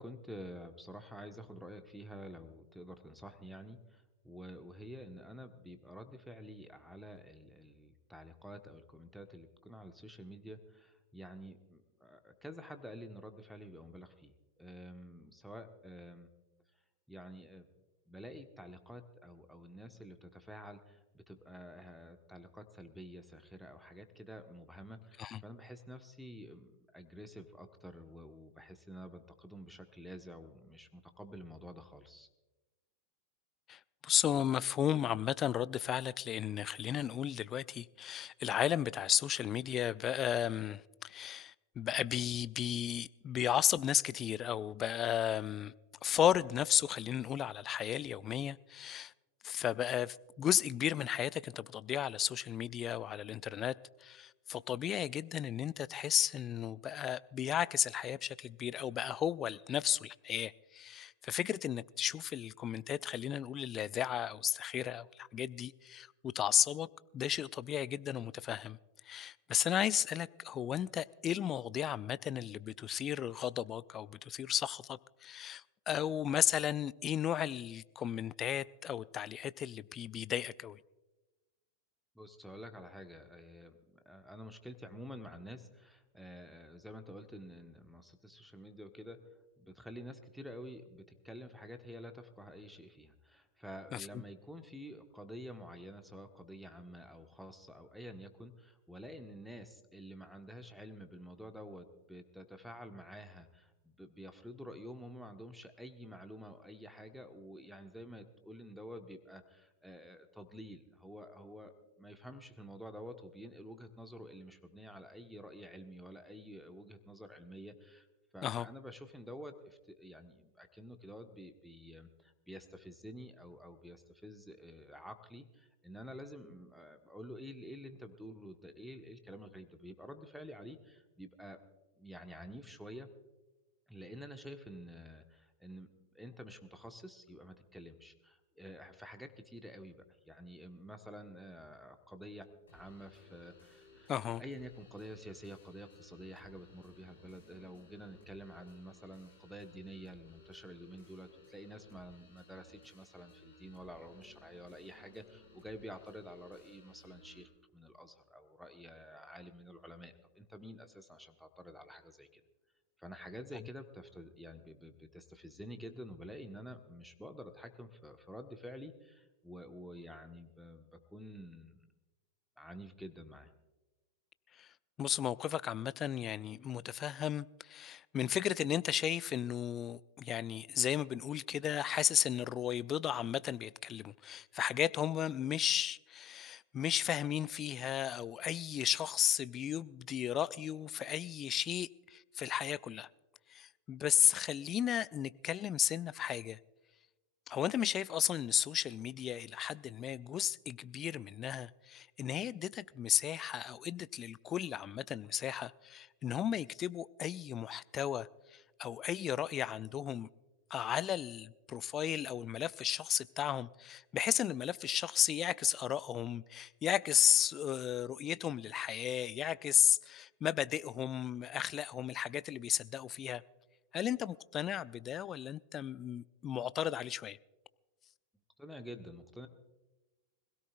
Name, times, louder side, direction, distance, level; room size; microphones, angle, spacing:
voice 1, 0.0-14.3 14.6-16.3 17.1-17.7 18.1-32.3 82.1-89.2 89.6-111.7 112.0-118.1 118.3-131.6 132.0-133.1 133.9-135.9 136.1-144.1 144.4-162.4 163.0-171.9 172.6-173.5 228.6-229.5, equal, ahead, 1.4 m, -50 dB
voice 2, 33.7-45.7 46.0-49.1 49.4-53.7 54.0-66.9 67.1-68.8 69.0-80.8 93.9-94.2 118.4-118.7 144.1-144.4 174.5-174.7 175.0-193.1 193.5-196.6 197.5-210.3 210.7-223.4 223.9-227.4, left 10 dB, 30° left, 0.4 m, -34 dB
sound 1, 142.7-157.4, left 2 dB, 70° left, 4.3 m, -60 dB
26.0 x 17.0 x 2.5 m
figure-of-eight pair, 90°, 0 cm